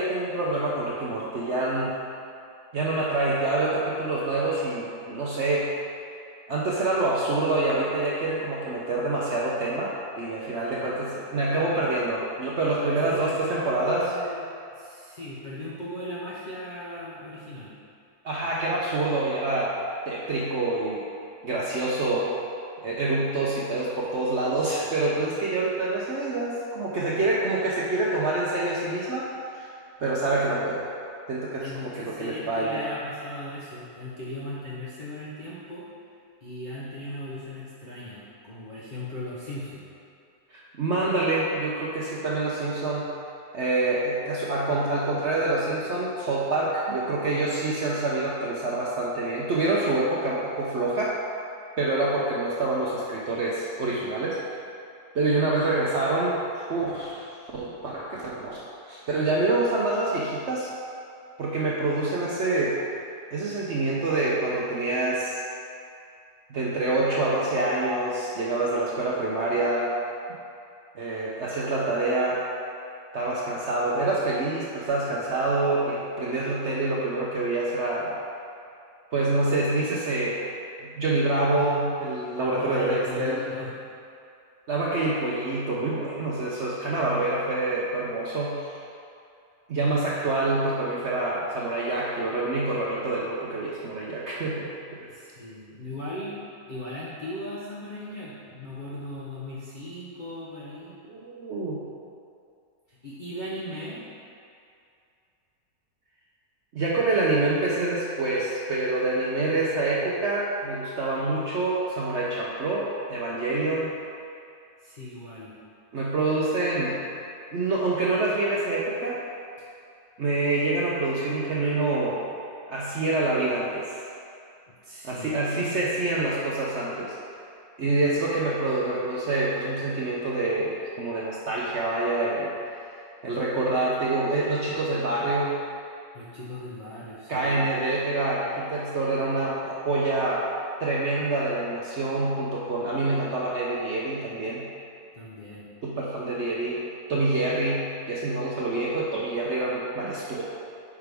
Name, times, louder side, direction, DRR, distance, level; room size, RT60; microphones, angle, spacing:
voice 1, 0.0-2.0 2.7-5.7 6.5-14.1 18.2-19.8 20.0-21.0 21.4-22.3 22.8-29.7 30.0-30.8 31.3-32.8 40.5-43.1 43.5-51.2 51.8-54.4 55.1-60.7 61.4-62.8 63.3-65.3 66.5-69.9 70.9-72.5 73.1-78.2 79.1-80.4 81.0-83.4 84.7-88.8 89.7-95.1 101.1-101.8 106.7-113.9 115.9-117.1 117.5-119.2 120.2-122.2 122.7-123.8 125.0-127.1 127.8-132.8 133.2-135.5 137.3-140.5 140.8-144.7 145.8-150.4, right 2 dB, 55° right, -5 dB, 0.9 m, -26 dB
voice 2, 12.8-14.5 14.7-17.7 31.6-35.9 36.4-39.9 82.3-83.7 95.1-96.4 96.7-100.9 102.9-104.0 114.8-115.5 124.8-125.4 136.1-137.6 145.2-145.7, left 1 dB, 40° left, -9 dB, 0.8 m, -38 dB
8.2 x 4.9 x 3.5 m, 2.5 s
omnidirectional pair, 1.7 m